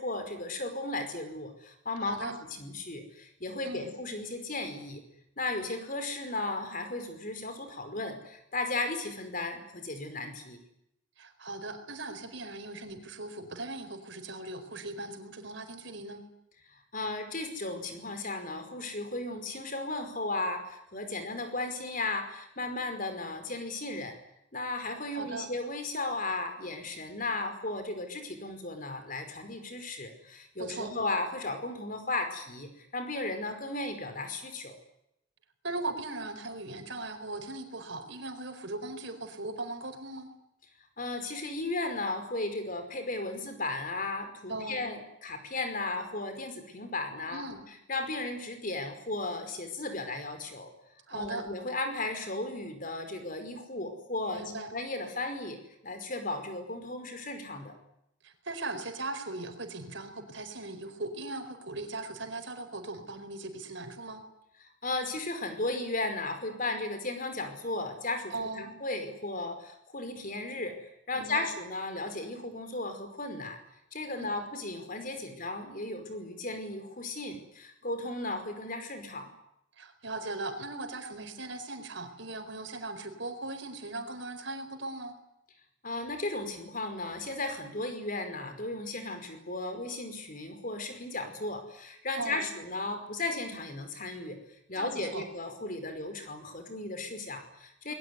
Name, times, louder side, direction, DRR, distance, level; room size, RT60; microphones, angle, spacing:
voice 1, 0.0-2.3 2.6-5.0 5.4-10.6 16.7-24.1 24.5-34.8 41.0-50.7 51.1-54.4 54.7-55.6 55.8-57.8 64.8-73.6 73.9-79.3 85.8-94.4 94.7-97.9, left 2 dB, 45° left, 7 dB, 5.1 m, -35 dB
voice 2, 2.0-2.3 3.6-3.9 11.2-16.2 25.1-25.5 30.6-30.9 35.6-40.3 44.5-44.8 47.3-47.6 51.1-51.5 54.3-54.7 58.2-64.2 68.3-68.7 71.1-71.5 74.2-74.5 79.8-85.1 92.2-92.5 94.7-95.2 97.9-98.0, right 2 dB, 65° right, 7 dB, 4.6 m, -39 dB
24.0 x 22.0 x 9.7 m, 0.80 s
head